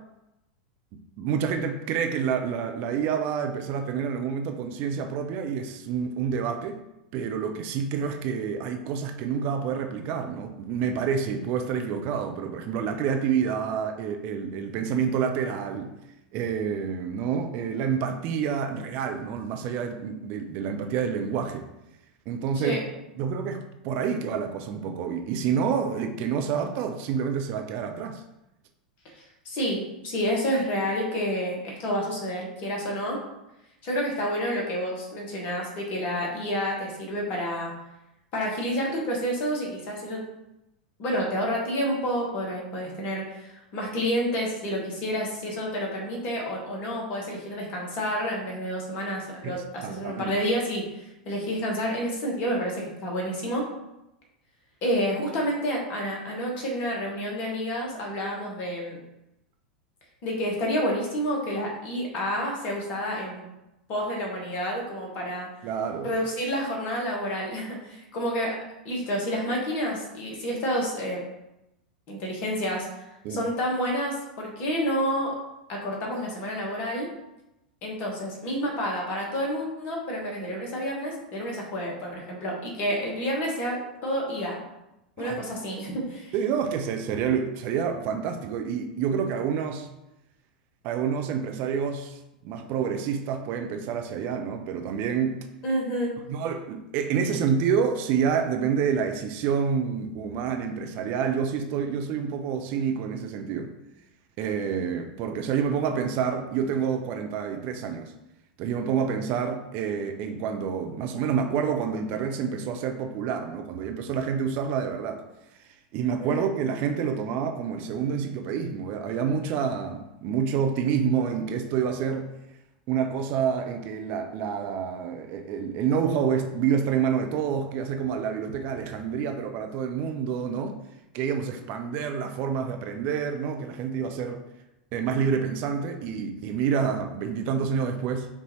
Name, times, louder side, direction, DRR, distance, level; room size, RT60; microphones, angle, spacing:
voice 1, 1.2-6.8 7.1-15.9 16.3-21.6 22.3-22.8 23.1-28.2 49.4-50.3 65.6-66.1 73.2-73.5 85.2-85.4 86.3-89.9 90.8-95.4 96.3-103.7 104.4-108.1 108.6-115.2 115.9-122.3 122.9-130.8 131.1-134.4 134.9-138.3, right 7 dB, 40° right, 5 dB, 0.4 m, -28 dB
voice 2, 29.2-33.2 33.8-37.7 38.3-40.2 41.0-53.6 54.8-59.0 60.2-63.4 63.9-65.5 66.0-68.6 68.8-71.2 72.1-75.3 75.7-77.1 77.8-84.6 85.2-86.3 95.6-96.1 116.2-116.4, equal, 40° left, -1 dB, 1.3 m, -29 dB
5.2 x 2.6 x 3.1 m, 0.91 s
figure-of-eight pair, 85°, 5 cm